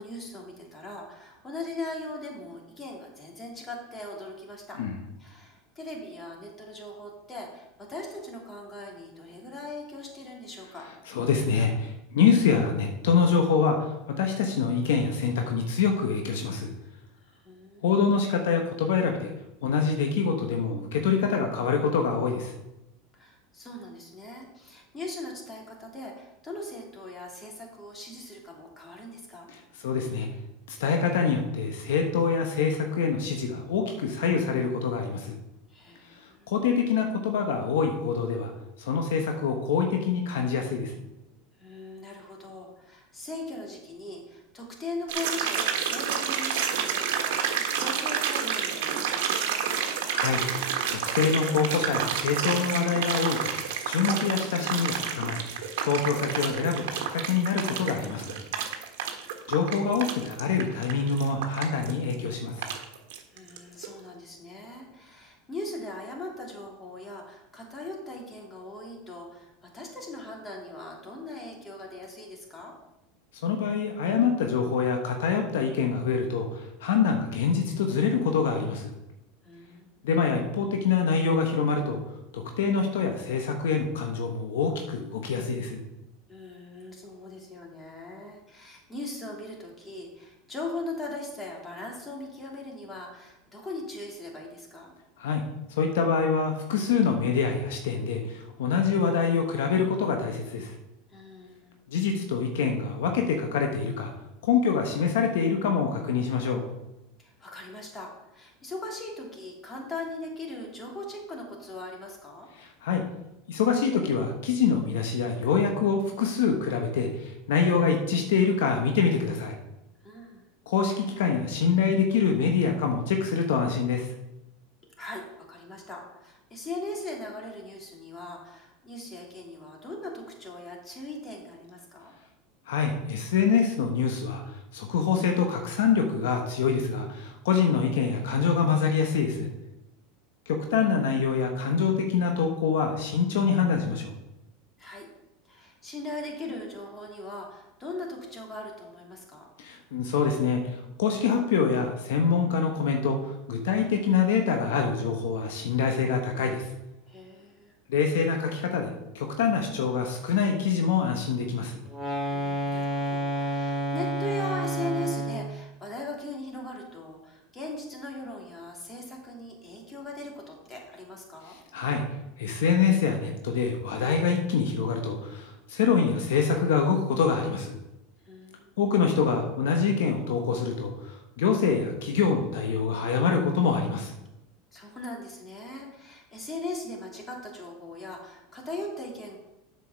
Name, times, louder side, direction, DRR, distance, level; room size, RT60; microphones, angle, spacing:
voice 1, 0.0-4.8 5.2-10.9 17.4-17.8 23.1-29.5 35.7-36.5 41.6-49.9 63.3-72.7 79.4-79.9 86.3-94.9 101.1-101.7 107.2-112.5 120.0-120.4 125.0-132.1 144.8-145.1 145.5-149.5 157.0-157.7 162.3-171.6 178.3-178.7 184.7-189.4, left 2 dB, 20° left, -1 dB, 3.0 m, -39 dB
voice 2, 11.1-16.7 17.8-19.3 19.6-22.5 29.8-30.3 30.7-35.3 36.5-38.5 38.8-40.9 50.1-50.4 50.9-53.5 53.8-55.4 55.8-58.3 59.5-62.5 73.4-78.9 80.0-82.0 82.3-85.8 95.2-95.4 95.7-100.7 101.9-104.1 104.4-106.6 112.6-113.0 113.5-119.5 120.7-124.1 132.7-139.5 140.5-144.1 149.6-156.6 157.9-161.8 171.7-172.0 172.4-177.7 178.8-184.1, left 6 dB, 80° left, 4 dB, 1.1 m, -25 dB
sound 1, 45.1-63.6 63.8-63.9, right 8 dB, 75° right, 1.3 m, -29 dB
sound 2, 161.9-165.5, right 1 dB, 5° left, 2.4 m, -29 dB
7.5 x 5.4 x 6.7 m, 0.93 s
hypercardioid pair, 100°, 0 cm